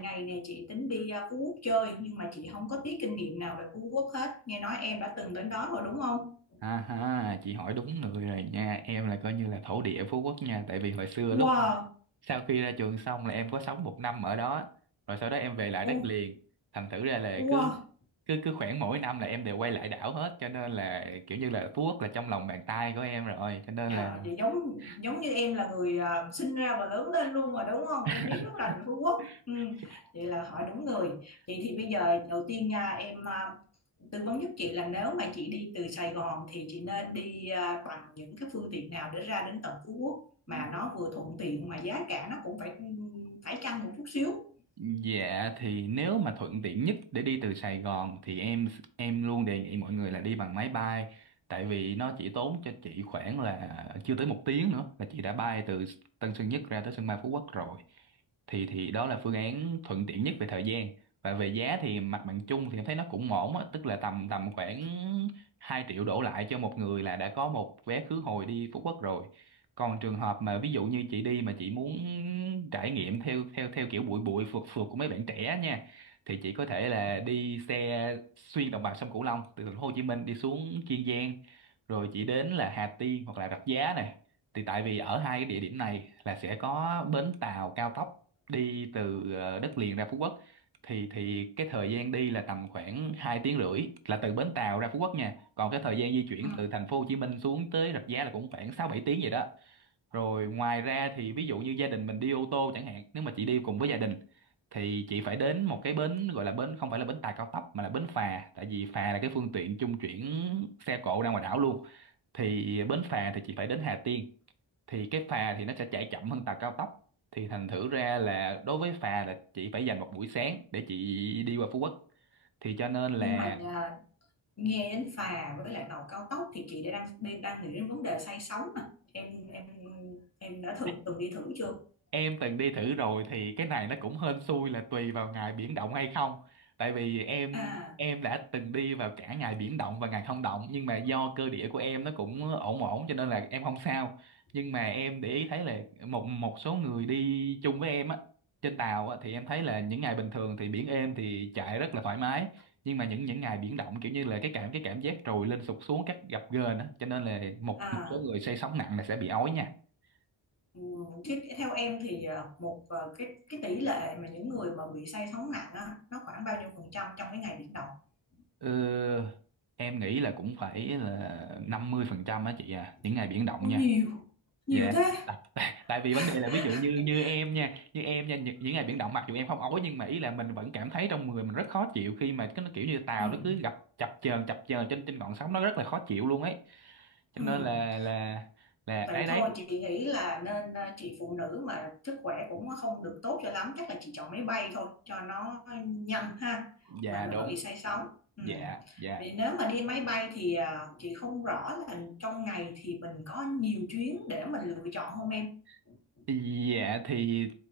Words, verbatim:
Ngày này chị tính đi Phú Quốc chơi nhưng mà chị không có tí kinh nghiệm nào về Phú Quốc hết. Nghe nói em đã từng đến đó rồi đúng không? Ha ha, chị hỏi đúng người rồi nha, em là coi như là thổ địa Phú Quốc nha, tại vì hồi xưa lúc Wow. sau khi ra trường xong là em có sống một năm ở đó, rồi sau đó em về lại đất Ủa, liền, thành thử ra là cứ wow. cứ cứ khoảng mỗi năm là em đều quay lại đảo hết, cho nên là kiểu như là Phú Quốc là trong lòng bàn tay của em rồi, cho nên là. À, vậy giống giống như em là người à, sinh ra và lớn lên luôn rồi đúng không? Em biết rất là Phú Quốc. Ừ. Vậy là hỏi đúng người. Vậy thì bây giờ đầu tiên nha em à, tư vấn giúp chị là nếu mà chị đi từ Sài Gòn thì chị nên đi à, bằng những cái phương tiện nào để ra đến tận Phú Quốc mà nó vừa thuận tiện mà giá cả nó cũng phải phải chăng một chút xíu. Dạ thì nếu mà thuận tiện nhất để đi từ Sài Gòn thì em em luôn đề nghị mọi người là đi bằng máy bay, tại vì nó chỉ tốn cho chị khoảng là chưa tới một tiếng nữa là chị đã bay từ Tân Sơn Nhất ra tới sân bay Phú Quốc rồi. thì thì đó là phương án thuận tiện nhất về thời gian. Và về giá thì mặt bằng chung thì em thấy nó cũng ổn á, tức là tầm tầm khoảng hai triệu đổ lại cho một người là đã có một vé khứ hồi đi Phú Quốc rồi. Còn trường hợp mà ví dụ như chị đi mà chị muốn trải nghiệm theo theo theo kiểu bụi bụi phượt phượt của mấy bạn trẻ nha, thì chị có thể là đi xe xuyên đồng bằng sông Cửu Long từ thành phố Hồ Chí Minh đi xuống Kiên Giang, rồi chị đến là Hà Tiên hoặc là Rạch Giá này. Thì tại vì ở hai cái địa điểm này là sẽ có bến tàu cao tốc đi từ ờ, đất liền ra Phú Quốc, thì thì cái thời gian đi là tầm khoảng hai tiếng rưỡi là từ bến tàu ra Phú Quốc nha. Còn cái thời gian di chuyển từ thành phố Hồ Chí Minh xuống tới Rạch Giá là cũng khoảng sáu bảy tiếng vậy đó. Rồi ngoài ra thì ví dụ như gia đình mình đi ô tô chẳng hạn, nếu mà chị đi cùng với gia đình thì chị phải đến một cái bến gọi là bến, không phải là bến tàu cao tốc mà là bến phà, tại vì phà là cái phương tiện trung chuyển xe cộ ra ngoài đảo luôn. Thì bến phà thì chị phải đến Hà Tiên, thì cái phà thì nó sẽ chạy chậm hơn tàu cao tốc, thì thành thử ra là đối với phà là chị phải dành một buổi sáng để chị đi qua Phú Quốc, thì cho nên Nhưng mà là. à, nghe đến phà với lại tàu cao tốc thì chị đang đang, đang nghĩ đến vấn đề say sóng nè. Em em em đã thử từng đi thử chưa? Em từng đi thử rồi, thì cái này nó cũng hên xui là tùy vào ngày biển động hay không. Tại vì em À, em đã từng đi vào cả ngày biển động và ngày không động, nhưng mà do cơ địa của em nó cũng ổn ổn cho nên là em không sao. Nhưng mà em để ý thấy là một một số người đi chung với em á trên tàu á, thì em thấy là những ngày bình thường thì biển êm thì chạy rất là thoải mái, nhưng mà những những ngày biển động kiểu như là cái cảm cái cảm giác trồi lên sụt xuống các gặp gềnh á, cho nên là một một số à. người say sóng nặng là sẽ bị ói nha. Ừ, thế theo em thì à, một à, cái cái tỷ lệ mà những người mà bị say sóng nặng á, nó khoảng bao nhiêu phần trăm trong cái ngày biến động? Ừ, em nghĩ là cũng phải là năm mươi phần trăm á chị à, những ngày biển động Ôi, nha. nhiều nhiều Dạ. thế. Tại, tại vì vấn đề là ví dụ như như em nha, như em nha, những, những ngày biển động mặc dù em không ói nhưng mà ý là mình vẫn cảm thấy trong người mình rất khó chịu khi mà cái nó kiểu như Ừ, tàu nó cứ gặp chập chờn chập chờn trên trên ngọn sóng, nó rất là khó chịu luôn ấy. Cho ừ. nên là là là Vậy đấy đấy. thôi chị nghĩ là nên à, chị phụ nữ mà sức khỏe cũng không được tốt cho lắm chắc là chị chọn máy bay thôi cho nó nhanh ha, mà Dạ đỡ bị đúng. say sóng. Ừ. Dạ dạ. Vì nếu mà đi máy bay thì à, chị không rõ là trong ngày thì mình có nhiều chuyến để mình lựa chọn không em? Dạ thì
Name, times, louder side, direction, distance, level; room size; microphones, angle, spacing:
voice 1, 0.0-6.6 11.3-11.9 15.8-16.1 17.4-17.8 23.9-33.6 34.0-40.2 40.5-44.5 96.4-96.7 123.2-124.0 124.6-128.9 129.1-131.8 137.5-138.0 157.8-158.2 160.7-167.9 173.6-174.2 174.7-175.3 176.1-176.8 177.1-177.3 183.2-183.5 187.4-188.1 189.0-196.7 197.1-198.7 199.0-205.5 205.9-206.0, left 2 dB, 35° left, 0.8 m, -34 dB
voice 2, 6.6-11.5 12.3-14.7 15.1-16.3 16.7-17.7 18.3-24.3 24.8-24.9 28.1-28.7 29.9-30.0 40.5-40.8 44.8-55.9 56.2-57.8 58.5-60.9 61.2-69.4 69.8-84.2 84.5-88.1 88.5-99.8 100.1-104.2 104.7-114.3 114.9-116.9 117.3-122.0 122.6-123.6 132.1-148.2 148.6-152.5 152.9-159.7 168.6-169.3 169.8-173.8 174.7-175.0 175.6-183.7 184.0-187.1 187.4-188.5 188.9-189.5 196.9-197.5 198.4-199.2 206.3-207.5, right 6 dB, 55° right, 0.5 m, -33 dB
4.4 x 2.5 x 3.3 m
wide cardioid pair, 45°, 48 cm